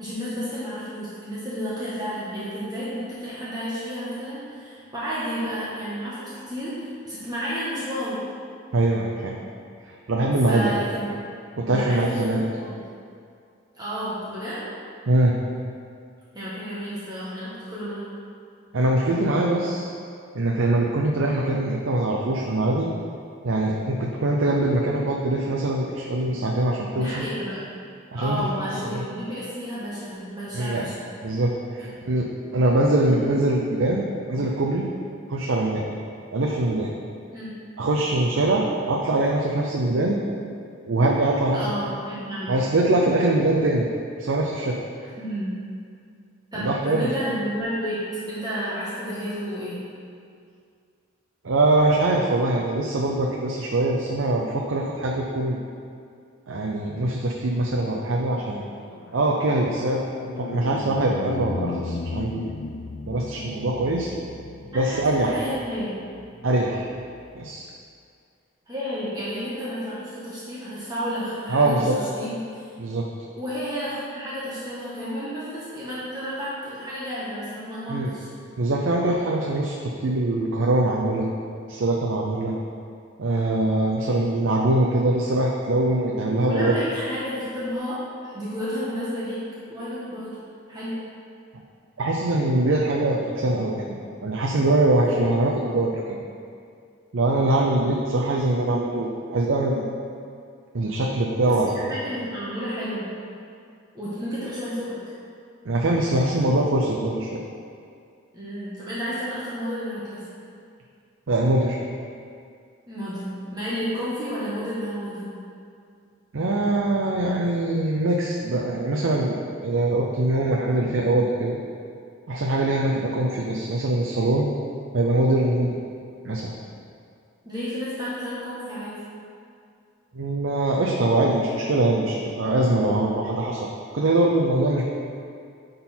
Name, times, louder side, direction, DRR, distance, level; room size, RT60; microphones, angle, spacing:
voice 1, 0.0-8.2 10.5-11.1 11.6-12.3 12.6-12.8 13.7-14.6 16.3-18.1 26.9-27.7 28.1-30.9 31.8-31.9 33.0-33.3 37.3-37.5 41.5-42.6 45.2-45.5 46.5-48.0 48.3-49.8 64.7-66.0 68.7-72.7 73.3-78.3 86.4-88.0 88.2-89.4 89.7-90.4 90.7-90.9 95.0-95.2 101.4-103.1 103.9-105.0 108.3-110.2 112.9-115.4 127.4-128.9 132.8-133.0, equal, 20° right, -10 dB, 1.3 m, -31 dB
voice 2, 8.7-9.3 9.8-10.8 11.6-12.4 15.1-15.3 18.7-19.9 20.3-22.9 23.4-27.3 28.1-29.0 30.5-30.9 31.2-34.9 35.3-35.9 36.3-36.9 37.8-40.2 40.9-41.7 42.5-43.9 44.2-44.8 46.6-47.1 51.4-55.6 56.5-58.6 59.1-60.0 60.4-62.5 63.1-64.1 64.7-65.4 66.4-66.9 67.3-67.7 71.5-71.9 72.8-73.1 77.9-78.1 78.6-81.3 81.7-82.5 83.2-86.7 92.0-93.9 94.2-96.2 97.1-99.8 100.7-101.7 105.6-107.4 111.3-111.8 116.3-119.4 119.6-121.6 122.3-124.5 124.9-125.8 126.2-126.5 130.1-133.7 133.9-134.9, right 2 dB, 85° right, -1 dB, 0.6 m, -23 dB
sound 1, 57.8-67.3, left 3 dB, 55° left, 0.4 m, -36 dB
9.6 x 3.9 x 4.4 m, 2.3 s
head